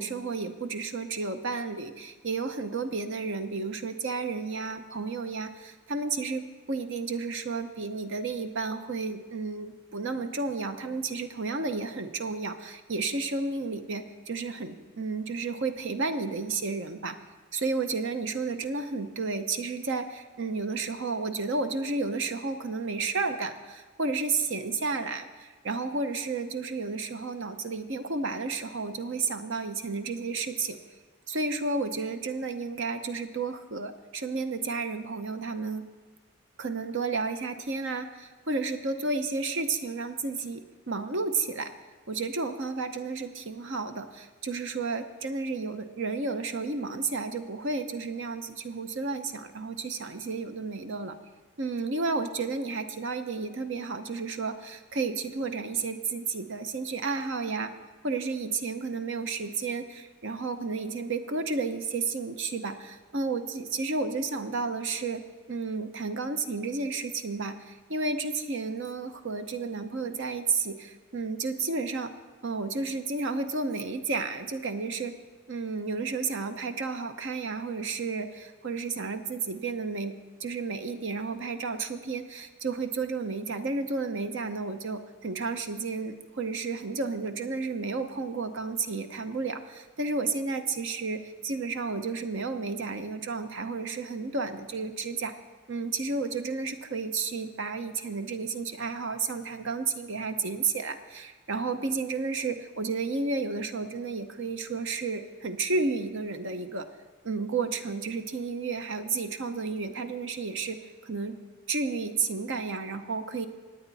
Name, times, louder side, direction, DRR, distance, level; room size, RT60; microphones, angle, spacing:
voice 1, 0.0-17.1 17.5-30.8 31.3-35.8 36.6-40.6 40.9-41.7 42.1-51.2 51.6-57.7 58.0-65.2 65.5-72.1 72.4-75.2 75.5-95.3 95.7-106.9 107.2-111.4 111.7-113.5, right 4 dB, 60° right, 8 dB, 0.9 m, -32 dB
25.5 x 9.1 x 4.2 m, 1.3 s
head